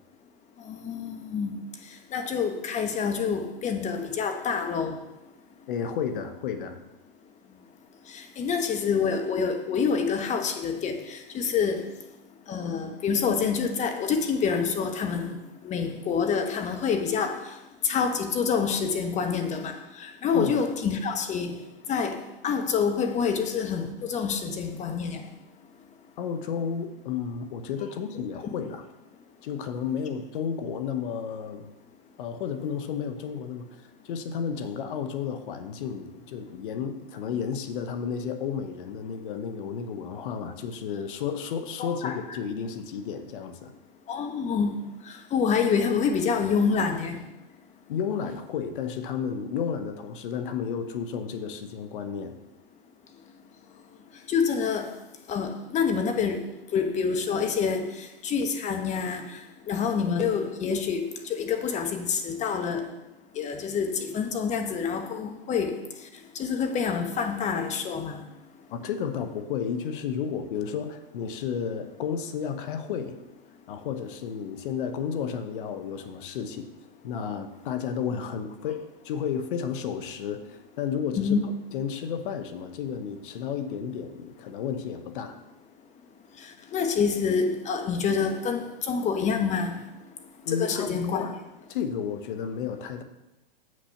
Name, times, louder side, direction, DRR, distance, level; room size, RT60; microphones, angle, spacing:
voice 1, 0.7-1.6 2.1-5.0 8.1-11.8 12.5-17.4 17.8-21.6 21.9-25.2 28.4-28.6 41.8-42.4 44.1-44.8 45.1-47.2 54.3-54.9 55.3-56.5 56.7-59.3 59.7-62.9 63.3-65.8 66.4-68.2 81.2-81.5 86.7-89.8 90.5-91.3, left 6 dB, 25° left, 6 dB, 1.1 m, -27 dB
voice 2, 5.7-6.8 20.3-20.5 26.2-28.8 29.4-31.7 32.2-33.7 34.0-43.7 47.9-52.3 68.7-73.2 73.7-76.7 77.0-85.4 90.5-91.3 91.7-93.0, left 7 dB, 60° left, 8 dB, 1.0 m, -32 dB
7.8 x 6.3 x 5.8 m, 1.0 s
hypercardioid pair, 120°, 30 cm